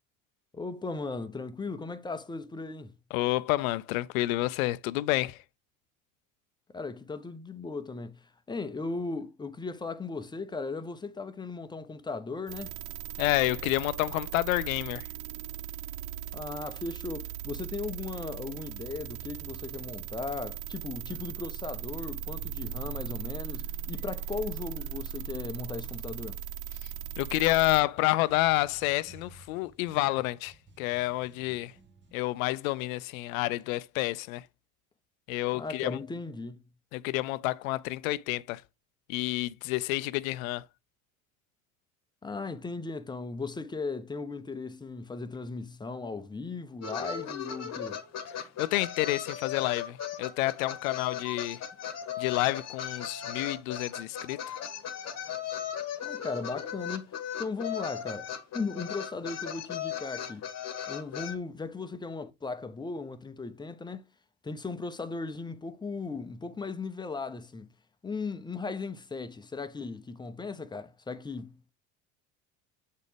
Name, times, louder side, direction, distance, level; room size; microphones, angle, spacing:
voice 1, 0.5-2.9 6.7-12.7 16.3-26.4 35.5-36.6 42.2-48.0 56.0-57.1 57.4-60.5 60.9-64.1 64.4-67.7 68.0-71.7, left 4 dB, 10° left, 0.6 m, -37 dB
voice 2, 3.1-5.4 13.2-15.1 27.2-31.7 32.1-34.5 35.3-36.0 36.9-38.6 39.1-40.7 48.3-51.6 52.2-54.6, left 18 dB, 70° left, 0.5 m, -29 dB
sound 1, 12.5-27.8, right 9 dB, 65° right, 0.6 m, -39 dB
sound 2, 19.5-32.2, right 3 dB, 25° right, 1.2 m, -56 dB
sound 3, 46.8-61.4, left 9 dB, 40° left, 1.1 m, -37 dB
7.3 x 4.1 x 3.3 m
hypercardioid pair, 75°, 42 cm